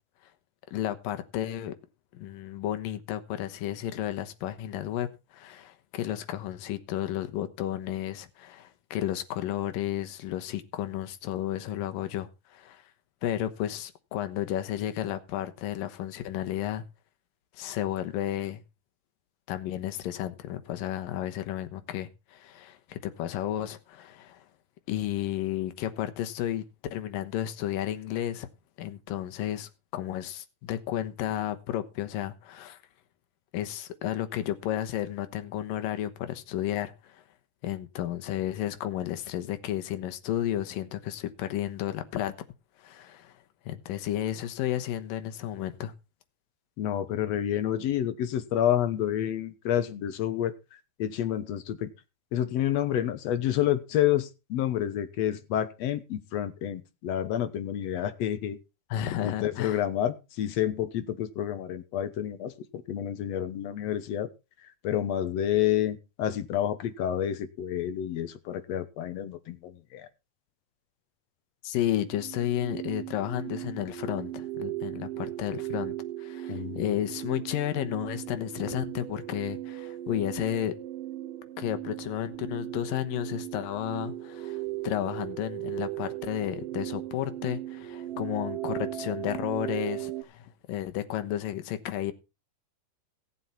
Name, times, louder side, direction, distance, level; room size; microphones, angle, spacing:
voice 1, 0.7-1.7 2.1-12.8 13.2-16.8 17.6-18.6 19.5-24.4 24.9-28.5 28.8-32.8 33.5-37.2 37.6-42.3 42.8-43.3 43.7-45.9 58.9-59.8 71.6-80.7 81.6-92.1, left 12 dB, 85° left, 2.8 m, -32 dB
voice 2, 46.8-51.9 52.3-58.6 59.2-64.3 64.6-70.1 76.5-77.1, left 11 dB, 65° left, 1.9 m, -29 dB
sound 1, 72.0-90.2, right 14 dB, 80° right, 2.6 m, -37 dB
17.0 x 7.8 x 4.3 m
omnidirectional pair, 3.9 m